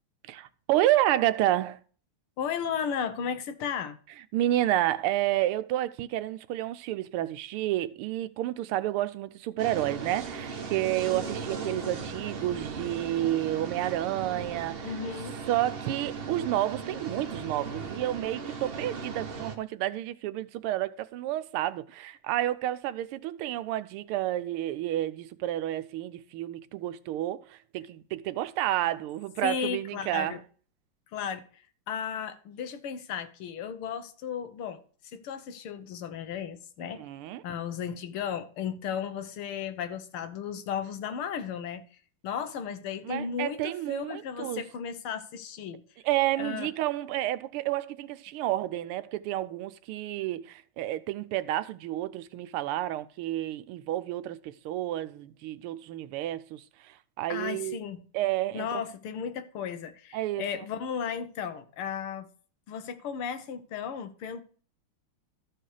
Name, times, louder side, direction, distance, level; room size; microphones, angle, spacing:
voice 1, 0.3-1.8 4.3-14.9 15.5-30.4 36.8-37.4 43.0-44.6 46.0-57.8 58.1-58.8 60.1-60.5, right 14 dB, 85° right, 1.5 m, -30 dB
voice 2, 2.4-4.0 14.8-15.4 29.4-30.4 31.1-31.4 31.9-34.8 35.1-37.0 37.4-41.8 42.2-45.8 46.4-46.7 57.3-58.0 58.5-62.3 62.7-64.4, left 7 dB, 85° left, 1.9 m, -34 dB
sound 1, 9.6-19.6, right 5 dB, 45° right, 0.7 m, -37 dB
13.5 x 4.7 x 4.8 m
omnidirectional pair, 2.4 m